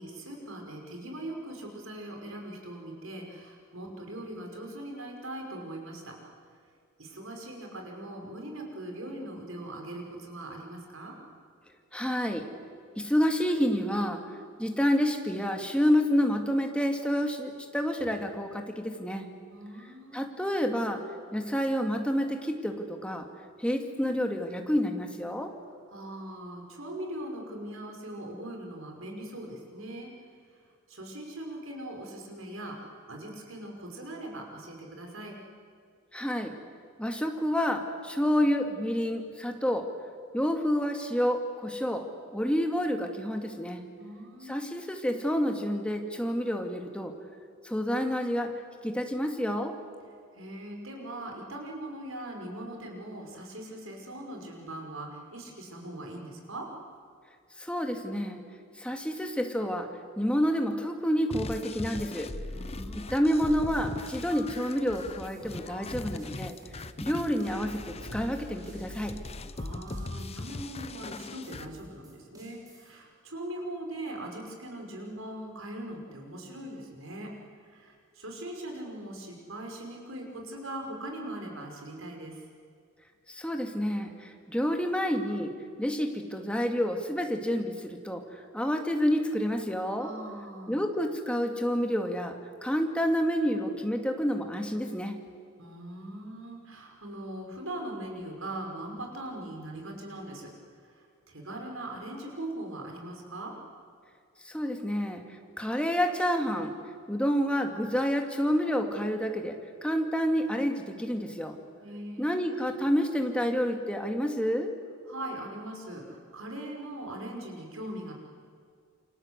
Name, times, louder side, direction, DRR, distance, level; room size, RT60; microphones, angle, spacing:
voice 1, 0.0-6.2 7.0-11.2 19.5-20.3 25.9-30.1 30.9-35.4 44.0-44.8 50.3-56.7 62.5-63.3 69.5-77.3 77.6-82.4 90.0-90.8 95.6-100.5 100.9-103.5 111.8-112.6 115.1-118.1, right 1 dB, 75° right, 2 dB, 5.7 m, -40 dB
voice 2, 11.9-12.5 13.0-14.2 14.6-19.3 20.1-21.0 21.3-23.3 23.6-25.5 36.1-36.6 37.0-39.9 40.3-43.8 44.5-47.1 47.6-48.5 48.8-49.8 57.6-58.4 58.8-59.9 60.2-62.3 62.9-66.5 67.0-69.2 83.3-88.2 88.5-90.1 90.7-92.4 92.6-95.2 104.5-105.2 105.6-106.7 107.1-111.6 112.2-114.7, equal, 5° left, 4 dB, 2.3 m, -29 dB
sound 1, 61.3-71.7, left 2 dB, 30° left, 0.8 m, -40 dB
sound 2, 63.1-72.9, right 1 dB, 20° right, 6.7 m, -53 dB
28.5 x 25.0 x 8.2 m, 2.2 s
head